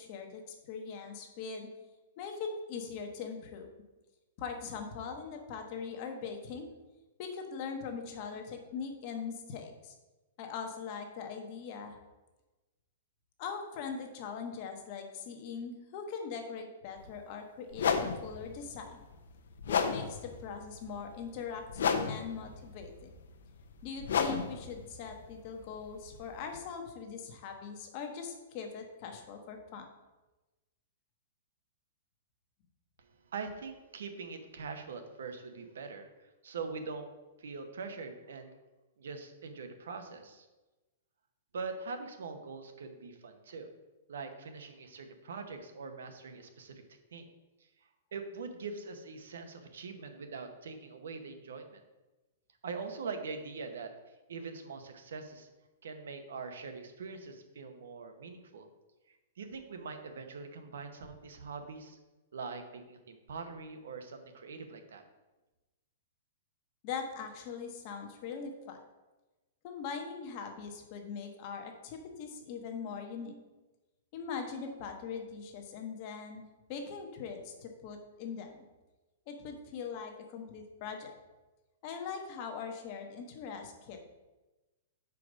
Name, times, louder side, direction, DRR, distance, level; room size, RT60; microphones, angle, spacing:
voice 1, 0.0-1.7 2.2-3.7 4.4-6.7 7.2-9.9 10.4-12.0 13.4-19.0 19.8-23.1 23.8-29.9 66.8-68.8 69.6-73.3 74.1-78.5 79.3-81.1 81.8-84.0, left 6 dB, 30° left, 4 dB, 0.9 m, -41 dB
sound 1, 17.0-17.1 17.7-26.6, left 6 dB, 75° left, 0.7 m, -34 dB
voice 2, 33.3-36.1 36.4-37.1 37.4-38.6 39.0-40.5 41.5-43.7 44.1-46.8 47.1-47.2 48.1-51.8 52.6-53.9 54.3-55.5 55.8-58.7 59.1-62.0 62.3-65.0, right 4 dB, 85° right, 7 dB, 1.0 m, -43 dB
4.8 x 4.7 x 6.1 m, 1.1 s
hypercardioid pair, 175°, 0 cm